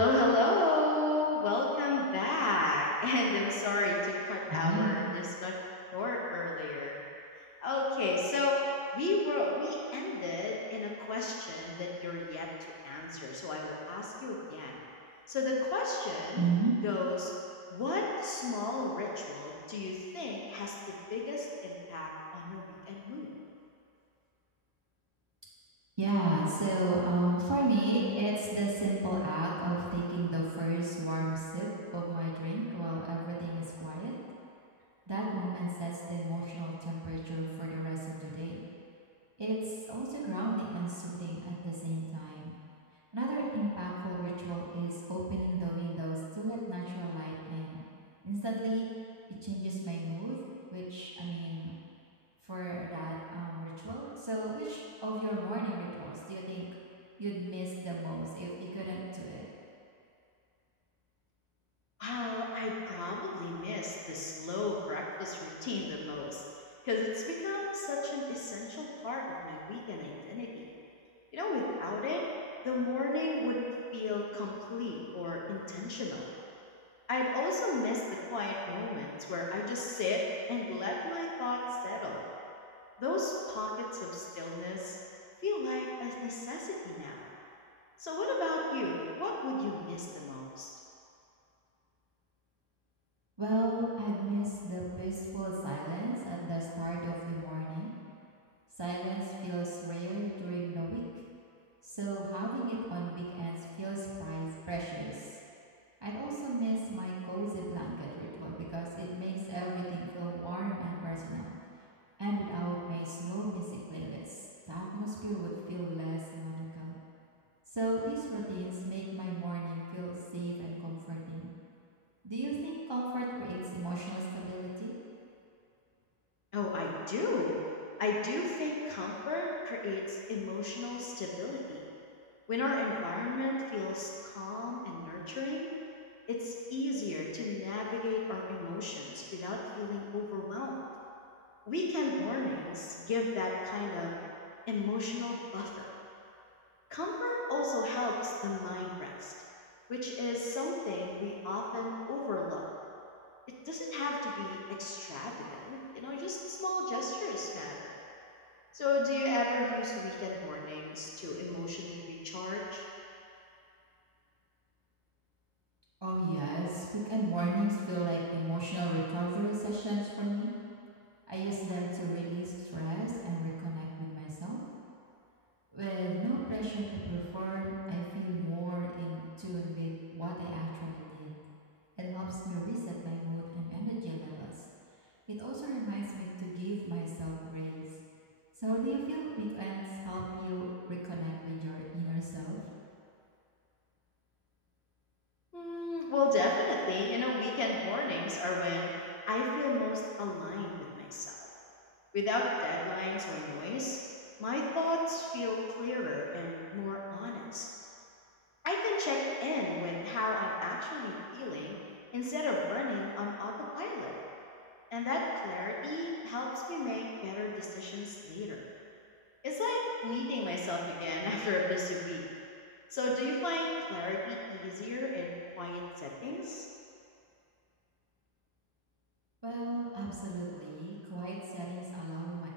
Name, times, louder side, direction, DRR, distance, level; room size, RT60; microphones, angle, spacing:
voice 1, 0.0-5.5 5.9-7.0 7.6-8.6 8.9-14.8 15.3-16.4 16.8-17.3 17.7-23.3 62.0-66.4 66.8-70.7 71.3-72.2 72.6-76.3 77.1-80.2 80.5-82.2 83.0-85.0 85.4-87.3 88.0-90.7 126.5-127.6 128.0-131.8 132.5-135.7 136.3-140.8 141.7-144.1 144.7-145.9 146.9-149.3 149.9-152.6 153.7-157.9 158.7-162.8 195.5-198.9 199.3-201.5 202.1-204.0 204.4-207.7 208.6-211.8 212.1-214.1 214.9-218.6 219.4-222.2 222.9-226.7, left 2 dB, 75° left, -2 dB, 1.2 m, -34 dB
voice 2, 4.5-5.0 16.4-16.7 26.0-34.1 35.1-38.6 39.4-42.5 43.1-47.8 48.2-48.9 49.4-50.4 50.7-51.7 52.4-56.7 57.2-59.5 93.4-97.9 98.8-101.0 101.9-105.2 106.0-111.5 112.2-114.3 114.7-117.0 117.7-121.5 122.2-124.9 166.0-170.5 171.3-174.6 175.7-181.4 182.0-184.5 185.3-187.8 188.6-192.6 229.4-232.5, right 1 dB, 25° right, -6 dB, 0.9 m, -35 dB
7.5 x 3.9 x 5.2 m, 2.6 s
omnidirectional pair, 1.1 m